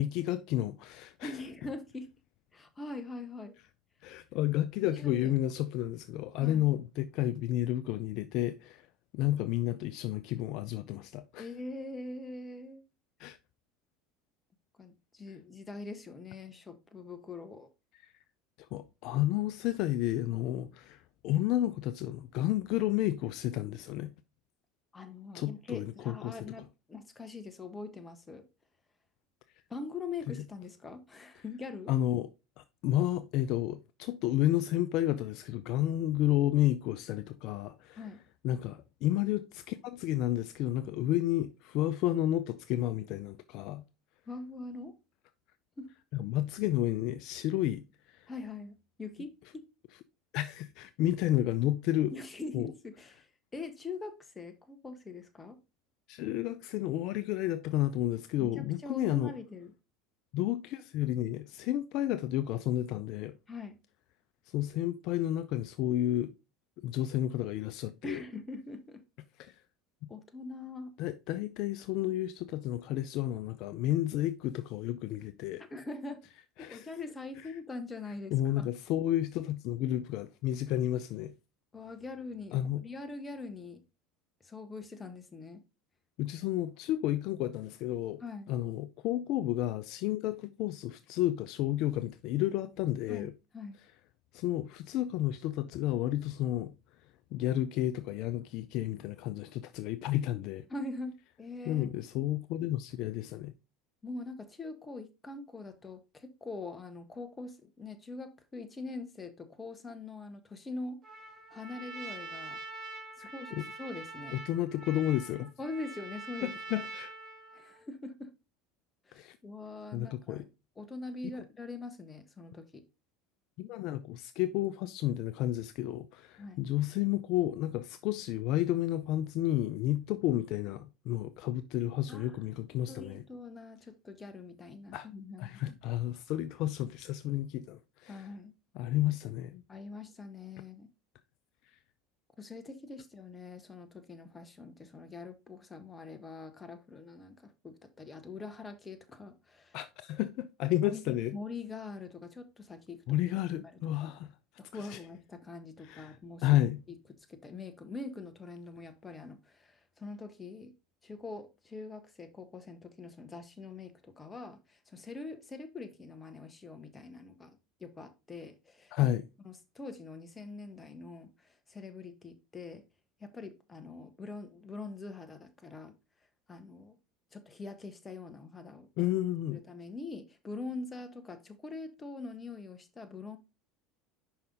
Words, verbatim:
域楽器の、はいはいはい。楽器では結構有名なショップなんですけど、あれはい。のでっかいビニール袋に入れて、なんかみんなと一緒の気分を味わってました。ええかじ、時代ですよね、ショップ袋。でも、あの世代で、あの、女の子たちがあのガングロメイクをしてたんですよね。あの、ちょっと上のへ、高校あ、な、生とか。懐かしいです。覚えてます。バングロメイクしてで、たんですか？ギャル。あの、まあ、えっと、ちょっと上の先輩方ですけど、ガングロメイクをしたりとか、はい。なんか、今で言うつけまつげなんですけど、なんか上にふわふわの乗ったつけまみたいなのとか、ふわふわの。なんかまつげの上にね、白い、はいはい。雪。みたいなのが乗ってる、雪でもう、す。え、中学生高校生ですか？中学生の終わりぐらいだったかなと思うんですけど、めちゃくちゃ僕ね、あの、幼れてる。同級生よりね、先輩方とよく遊んでたんで、はい。その先輩の中にそういう女性の方がいらっしゃって、大人。だ、大体そういう人たちの彼氏は、あの、なんか、メンズエッグとかをよく見てて、おしゃれ最先端じゃないですもうなんかか。そういう人たちのグループが身近にいますね。わあ、ギャルに、あの、リアルギャルに遭遇してたんですね。うちその中高一貫校やったんですけど、はい。あの、高校部が進学コース普通科商業科みたいないろいろあったんはい。で、はい。その普通科の人たちが割とそのギャル系とかヤンキー系みたいな感じの人たちがいっぱいいたんで、はいはい。なのでえー、そこでの知り合いでしたね。もうなんか中高一貫校だと結構あの高校生、ね、中学いちねん生と高さんのあの年の離れ具合がすごいそうですね。お大人と子供ですよ。そうですよね、そうです。わあ、なんかなんかこう、大人びら、今、られますね、その時。今ならこうスケボーファッションみたいな感じですけど、はい。女性もこう、なんか少しワイドめのパンツにニット帽みたいなのを被ってるファッションをよく見ああ、かけまストリーしたね。トなちょっとギャルみたいな。はあ、いはいはい。ああ、ストリートファッションって久しぶりに聞いたの。はい。ありましたね。ありましたね。個性的でしたよね、その時のファッションって、そのギャルっぽさもあれば、カラフルななんか服だったり、あと裏腹系とか、ありました森、ね。森ガールとか、ちょっと先行くと森ガール。ガールうとか、わーふわふ懐かしい。わした感じとか、もうすはい。ぐくっつけたり、メイク、メイクのトレンドもやっぱりあの、その時、中高、中学生、高校生の時のその雑誌のメイクとかは、そのセル、セレブリティの真似をしようみたいなのがよくあって、はい。この当時のにせんねんだいのセレブリティってやっぱりあのブロン、ブロンズ肌だからあのちょっと日焼けしたようなお肌をうーん。するためにブロンザーとかチョコレートの匂いをしたブロン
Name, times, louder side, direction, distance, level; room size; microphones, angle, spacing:
voice 1, 0.0-1.4 4.0-8.8 9.1-11.5 13.2-13.4 18.6-24.1 25.3-26.5 31.9-32.3 32.6-38.0 38.4-43.8 46.1-47.8 48.2-48.3 50.3-52.1 52.5-52.7 56.1-59.3 60.3-63.3 64.5-66.3 66.8-68.2 71.0-75.6 76.6-76.9 78.3-81.3 82.5-82.8 86.2-88.2 88.5-93.3 94.3-96.7 97.3-100.6 101.7-103.5 113.2-113.6 114.3-115.5 116.4-117.1 119.1-119.4 119.9-120.4 123.6-133.2 134.9-135.1 135.4-138.2 138.8-139.6 149.7-151.3 153.1-154.3 154.9-155.0 155.8-156.1 156.4-156.8 168.9-169.2 179.0-179.6, left 13 dB, 60° left, 0.4 m, -31 dB
voice 2, 1.2-2.1 2.5-3.5 5.0-5.3 6.4-6.7 11.4-12.8 14.8-17.7 24.9-28.4 29.7-31.9 38.0-38.2 44.3-44.9 45.8-45.9 48.3-49.6 52.1-55.6 58.4-59.7 63.5-63.8 68.0-69.0 70.1-70.9 75.7-76.2 76.6-78.7 81.7-83.8 84.4-85.6 88.2-88.5 93.1-93.8 100.7-101.9 104.0-111.0 111.5-112.6 113.2-114.4 115.6-116.8 117.5-118.3 119.1-120.4 120.8-122.8 126.4-126.6 132.1-132.5 132.9-135.8 138.1-138.5 139.7-140.9 142.4-149.8 150.8-153.2 153.8-154.1 154.6-156.5 156.9-157.0 157.3-160.7 161.0-168.9 169.4-172.8 173.2-175.9 176.5-177.0 177.3-179.1 179.5-183.4, left 3 dB, 20° left, 1.3 m, -43 dB
Trumpet, 111.0-117.8, right 2 dB, 40° right, 2.7 m, -44 dB
5.6 x 5.4 x 3.7 m
hypercardioid pair, 80°, 0 cm